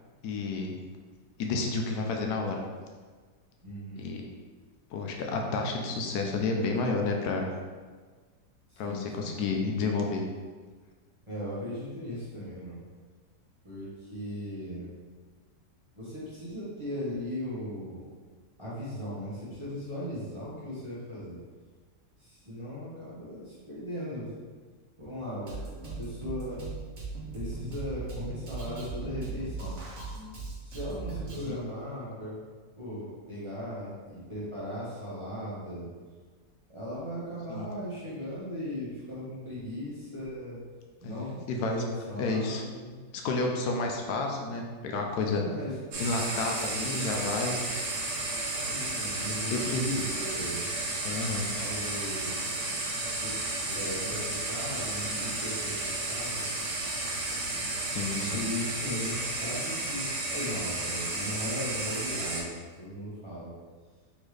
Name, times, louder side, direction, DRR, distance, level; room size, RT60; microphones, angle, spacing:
voice 1, 0.2-0.8 1.4-2.6 4.0-4.2 4.9-7.5 8.8-10.2 31.5-31.6 37.5-37.7 41.0-41.8 42.2-42.6 43.1-45.4 46.0-47.5 49.4-49.9 51.0-51.4 57.9-58.4, left 3 dB, 80° left, 2 dB, 1.1 m, -30 dB
voice 2, 3.6-4.1 8.7-9.3 11.3-12.8 13.6-14.9 16.0-18.1 18.6-21.4 22.2-24.3 25.0-26.7 27.3-29.8 30.6-32.4 32.8-35.9 36.7-40.6 41.0-41.3 41.6-43.0 45.4-46.0 46.8-47.2 48.6-50.7 51.5-52.5 52.8-56.6 57.5-63.5, equal, 20° right, -10 dB, 0.9 m, -38 dB
Drum kit, 25.5-31.5, right 3 dB, 50° right, 1.1 m, -38 dB
sound 1, 45.9-62.4, right 2 dB, 85° right, 1.4 m, -33 dB
3.9 x 3.5 x 3.2 m, 1.5 s
omnidirectional pair, 1.7 m